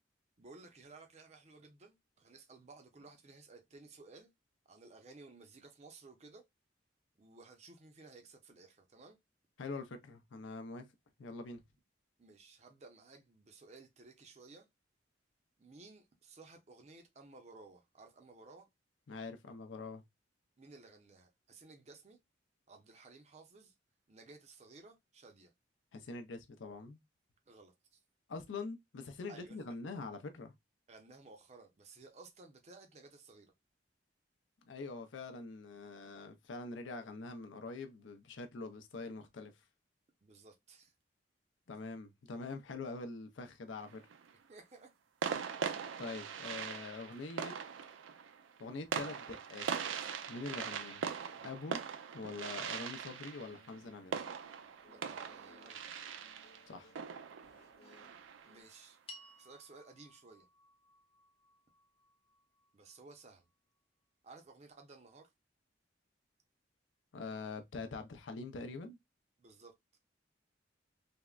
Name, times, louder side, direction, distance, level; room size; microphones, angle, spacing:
voice 1, 0.4-4.3 4.7-6.4 7.2-9.2 12.2-14.7 15.6-18.7 20.6-22.2 22.7-23.7 24.1-25.5 27.5-28.0 29.3-29.6 30.9-33.5 40.2-40.9 44.5-44.9 54.9-55.9 58.4-59.0 59.4-60.5 62.7-63.5 64.2-65.3 69.4-69.8, right 3 dB, 35° right, 0.5 m, -56 dB
voice 2, 9.6-10.9 11.2-11.6 19.1-20.0 25.9-27.0 28.3-30.5 34.7-39.5 41.7-44.0 45.3-45.5 46.0-47.5 48.6-49.7 50.3-51.1 51.4-51.8 52.1-54.2 56.7-56.9 67.1-69.0, left 3 dB, 80° left, 0.5 m, -44 dB
sound 1, 43.7-44.3 45.2-58.6, right 6 dB, 85° right, 0.4 m, -41 dB
Guitar, 53.5-58.6, left 1 dB, 55° left, 1.0 m, -65 dB
sound 2, 59.1-63.5, left 2 dB, 30° left, 0.5 m, -59 dB
3.4 x 2.1 x 2.3 m
head